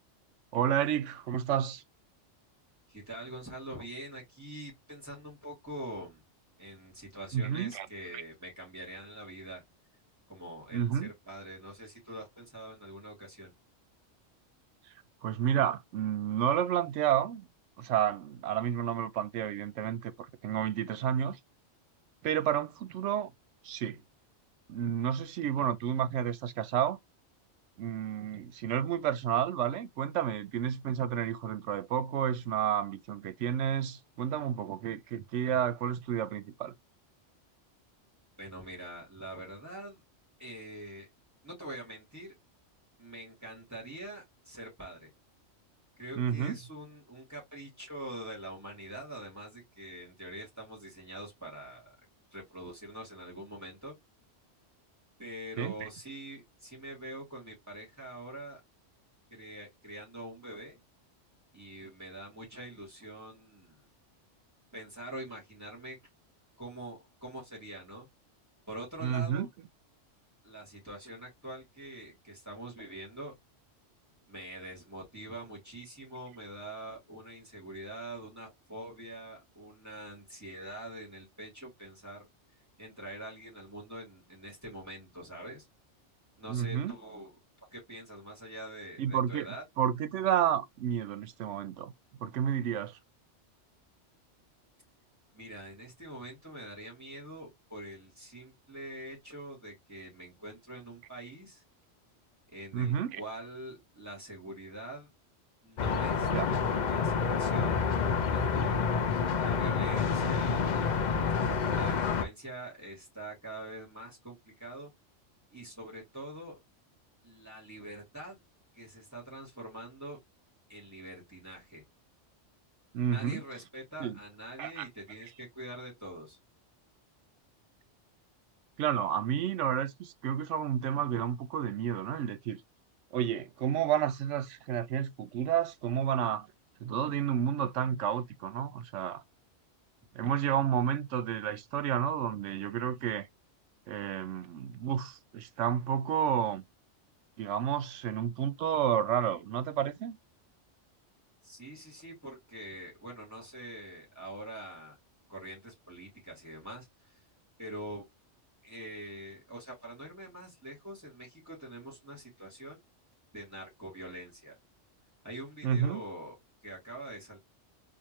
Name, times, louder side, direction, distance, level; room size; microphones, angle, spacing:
voice 1, 0.5-1.8 7.3-7.9 8.1-8.2 10.7-11.1 15.2-17.5 17.8-21.4 22.2-23.3 23.6-24.0 24.7-27.0 27.8-36.7 46.2-46.6 55.6-55.9 69.0-69.5 86.5-87.0 89.0-89.5 89.8-91.9 92.2-93.0 102.7-103.2 106.3-106.5 122.9-123.4 124.0-124.2 124.6-124.9 128.8-132.6 133.1-136.5 136.8-139.2 140.1-143.3 143.9-146.6 147.4-150.1 165.6-166.0, right 9 dB, 80° right, 0.9 m, -30 dB
voice 2, 2.9-6.2 6.6-9.6 10.3-13.5 38.4-40.0 40.4-41.1 41.4-42.3 43.0-45.1 46.0-51.9 52.3-53.9 55.2-58.6 59.3-60.8 61.5-63.8 64.7-66.0 66.6-68.1 68.7-69.5 70.4-73.3 74.3-82.3 82.8-85.7 86.4-87.3 87.7-89.6 95.3-101.6 102.5-105.1 105.6-111.0 111.6-114.9 115.5-116.6 117.2-118.4 118.8-120.2 120.7-121.8 123.0-126.4 151.4-155.0 155.3-157.2 157.6-158.0 158.6-162.8 163.3-164.6 165.2-166.4 166.6-167.4, right 1 dB, 15° right, 2.4 m, -44 dB
sound 1, 105.8-112.3, left 5 dB, 50° left, 0.6 m, -28 dB
4.2 x 2.6 x 3.1 m
omnidirectional pair, 1.2 m